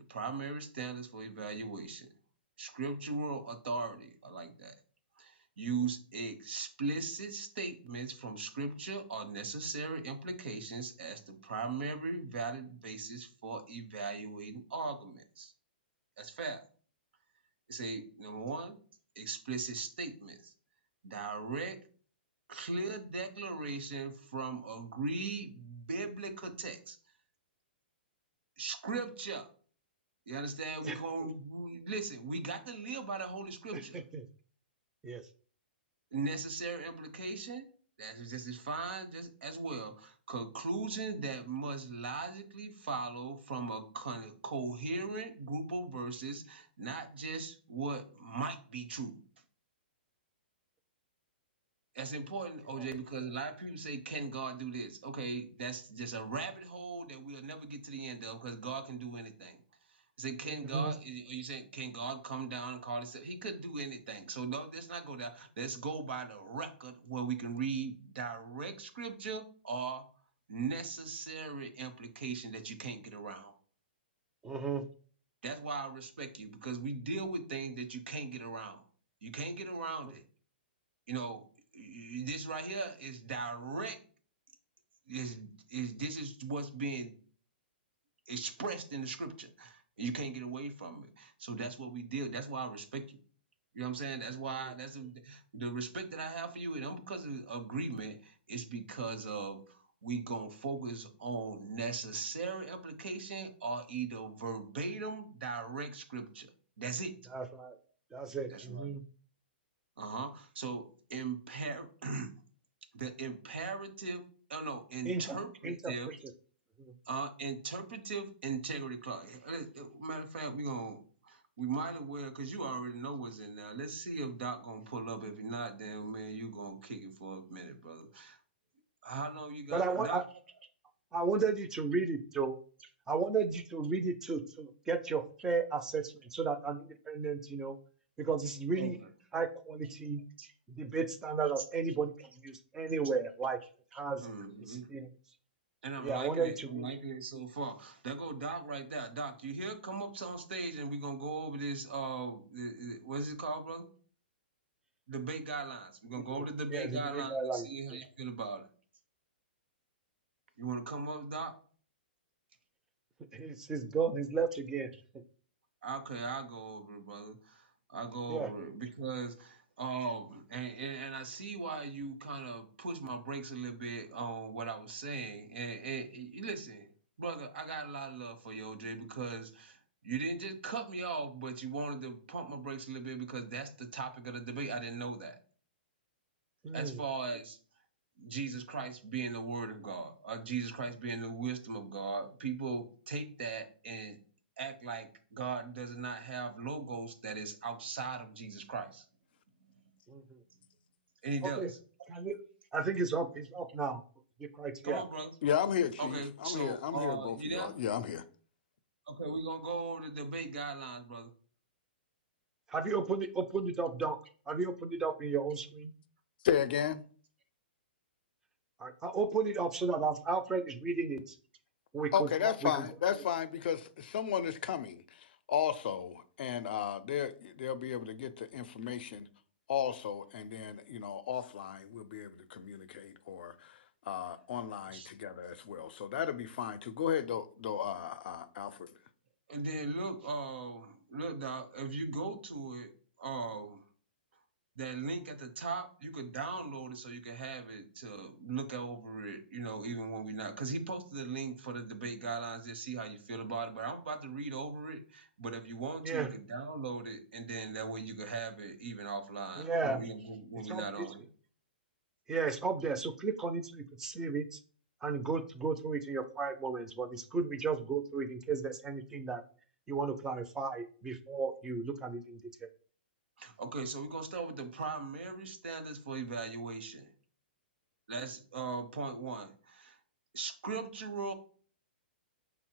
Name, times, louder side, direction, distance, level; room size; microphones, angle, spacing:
voice 1, 0.1-2.1 2.6-4.7 5.2-15.5 16.2-16.6 17.7-18.8 19.2-20.5 21.0-21.8 22.5-27.0 28.6-29.5 30.3-34.0 36.1-37.7 38.0-49.2 51.9-59.6 60.2-70.1 70.5-73.5 75.4-78.8 79.2-80.2 81.1-81.4 81.7-84.0 85.1-87.2 88.3-93.2 93.7-106.5 106.8-107.1 108.5-108.9 110.0-112.3 112.9-116.2 117.1-128.4 129.0-130.2 138.8-139.1 140.4-140.5 141.6-141.7 144.2-144.9 145.8-153.9 155.1-158.7 160.6-161.6 165.8-176.9 177.2-185.4 186.7-187.6 188.2-194.2 194.6-199.0 201.2-201.8 204.8-205.3 206.0-207.7 209.1-211.3 234.9-235.1 238.8-238.9 239.5-242.9 243.2-243.8 244.8-261.3 273.4-277.1 278.1-280.0 280.3-281.3, right 4 dB, 75° right, 0.8 m, -39 dB
voice 2, 33.7-34.2 35.0-35.3 60.4-61.0 74.4-74.8 94.6-94.7 107.3-107.8 108.1-109.0 115.1-115.4 115.6-115.9 116.8-116.9 129.7-130.2 131.1-132.6 133.1-137.8 138.2-139.0 139.3-140.2 140.7-143.6 143.9-144.3 144.6-145.1 146.0-146.9 156.3-156.4 156.7-158.0 163.3-164.9 168.3-168.5 186.6-187.0 200.1-200.4 201.4-201.7 202.1-202.4 202.7-204.0 204.4-205.0 212.7-214.2 214.5-215.9 218.8-221.4 221.9-222.9 256.0-256.3 259.6-260.0 260.6-261.1 262.3-264.6 265.0-269.4 269.9-272.7, right 4 dB, 10° right, 0.4 m, -34 dB
voice 3, 205.4-208.2 216.4-217.0 222.1-229.3 229.7-233.8 234.1-238.9, left 9 dB, 60° left, 0.4 m, -34 dB
5.4 x 2.0 x 4.4 m
hypercardioid pair, 155°, 6 cm